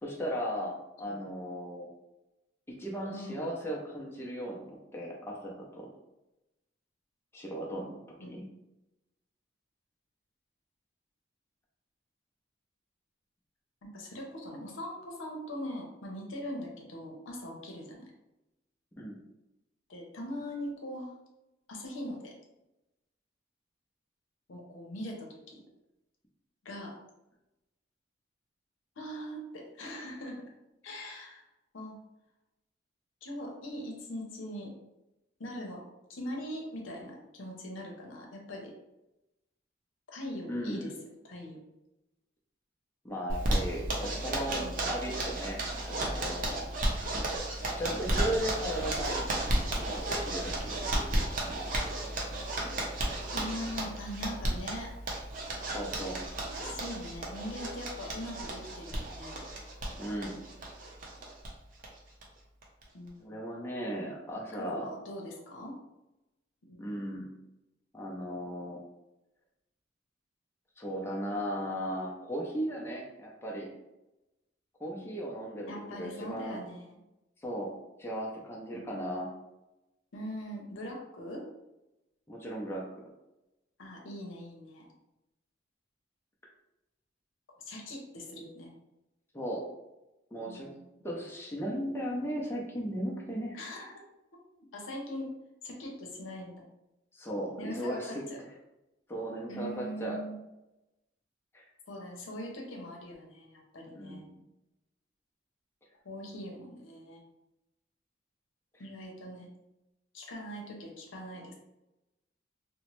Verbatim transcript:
そしたら、あのー一番幸せを感じるようなのって、朝だと、白はどんな時？なんかそれこそね、お散歩さんとね、まあ、似てるんだけど、朝起きるじゃない。うん。で、たまにこう、朝日の出をこう見れた時が、あーって、あ、今日いい一日になるの、決まりみたいな気持ちになるかな。やっぱり、太陽いいでうん。すよ、太陽。まあ、やっぱり、お日様を浴びるとね、ちょっといろいろ体が起きる感じがしますよね。うーん、あ、なんかね、そうそそうね、人間ってやっぱうまくできてるよね。う。うん。うん。俺はね、朝、黒はどうですか？うん、あのーそうだなあ、コーヒーだね、やっぱり。コーヒーを飲んでるやっ時がぱりそうだよ一番、ね。そう、幸せ感じるかな。うーん、ブラック。もちろんブラック。あ、いいね、いいね。こうシャキッてするよね。そう。もうシャキッうん。としないんだよね、最近眠くてね。あ、最近シャキッとしないんだ。そう、眠さが忙しくて。勝っちゃう。そう、眠うーさがかかっちゃう。ん。そうだね、そういう時もあるよね、やっぱりね。うん。コーヒーもね、意外とね、効かない時は効かないです。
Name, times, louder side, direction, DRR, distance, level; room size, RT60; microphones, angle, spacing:
voice 1, 0.0-1.9 2.8-5.9 7.3-8.0 8.3-8.5 19.0-19.2 40.5-40.9 43.0-45.6 45.9-46.6 47.8-49.1 49.7-50.8 55.7-56.2 60.0-60.4 63.2-64.9 66.8-67.3 67.9-68.8 70.8-73.7 74.8-76.6 77.4-79.3 82.3-83.0 89.3-89.6 90.3-90.7 91.0-93.6 97.2-98.2 99.1-100.2 101.5-101.6 103.9-104.4, equal, 15° left, -3 dB, 0.4 m, -36 dB
voice 2, 3.1-3.4 8.2-8.4 13.9-18.1 19.9-21.1 21.7-22.3 24.5-25.6 26.6-27.0 29.0-30.5 30.8-31.4 31.7-32.0 33.2-34.7 35.4-38.7 40.1-40.9 41.2-41.6 44.6-44.9 53.3-55.0 56.6-59.4 62.9-63.4 64.5-65.8 66.7-66.8 75.7-77.0 78.7-79.0 80.1-81.5 83.8-84.9 87.6-88.7 90.4-90.9 93.5-94.0 94.7-95.3 95.6-96.6 97.6-98.4 99.5-100.3 101.9-104.2 106.0-107.2 108.8-109.5 110.1-111.6, equal, 90° left, 0 dB, 0.7 m, -41 dB
Zipper (clothing), 43.3-61.5 61.8-61.9 62.2-62.3 62.6-63.1, right 1 dB, 45° right, 0.6 m, -33 dB
2.9 x 2.1 x 2.9 m, 0.94 s
head